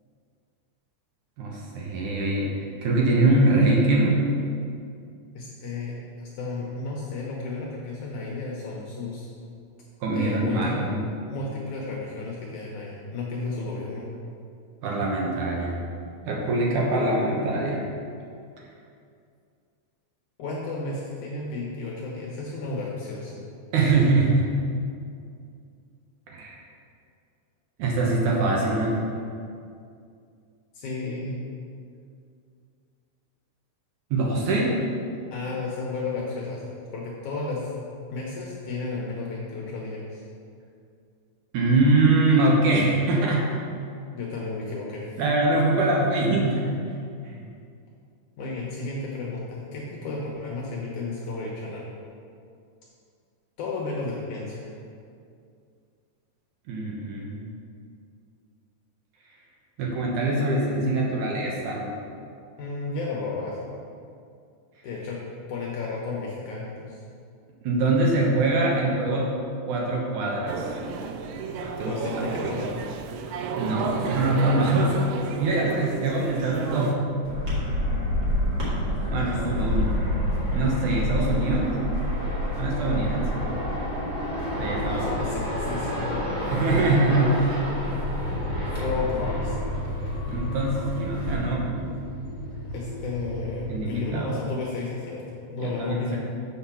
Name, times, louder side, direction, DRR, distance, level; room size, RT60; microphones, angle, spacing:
voice 1, 1.4-2.5 2.8-4.2 10.0-11.1 14.8-15.8 16.3-17.8 23.7-24.4 26.3-26.6 27.8-29.0 34.1-34.8 41.5-43.5 45.2-46.8 47.2-47.4 56.7-57.4 59.8-61.9 67.6-69.3 69.7-70.7 71.6-71.9 73.6-75.1 75.4-77.1 79.1-80.0 80.5-81.8 82.6-83.4 84.6-85.0 86.5-87.6 90.3-91.8 93.7-94.4 95.6-96.2, right 2 dB, 70° right, -2 dB, 2.0 m, -23 dB
voice 2, 5.4-9.3 10.1-10.8 11.3-14.1 20.4-23.4 30.7-31.4 35.3-37.7 38.1-40.2 44.1-45.2 48.4-51.9 53.6-54.7 62.6-63.7 64.8-65.2 65.5-67.0 71.8-72.8 79.2-79.8 84.9-86.2 88.8-89.8 92.7-96.2, left 3 dB, 70° left, -3 dB, 1.9 m, -33 dB
sound 1, 70.5-76.9, right 5 dB, 85° right, 2.6 m, -32 dB
sound 2, 77.2-91.3, left 1 dB, 30° right, 2.1 m, -28 dB
sound 3, 87.9-94.2, equal, 25° left, 1.9 m, -34 dB
7.5 x 5.8 x 6.1 m, 2.4 s
omnidirectional pair, 4.6 m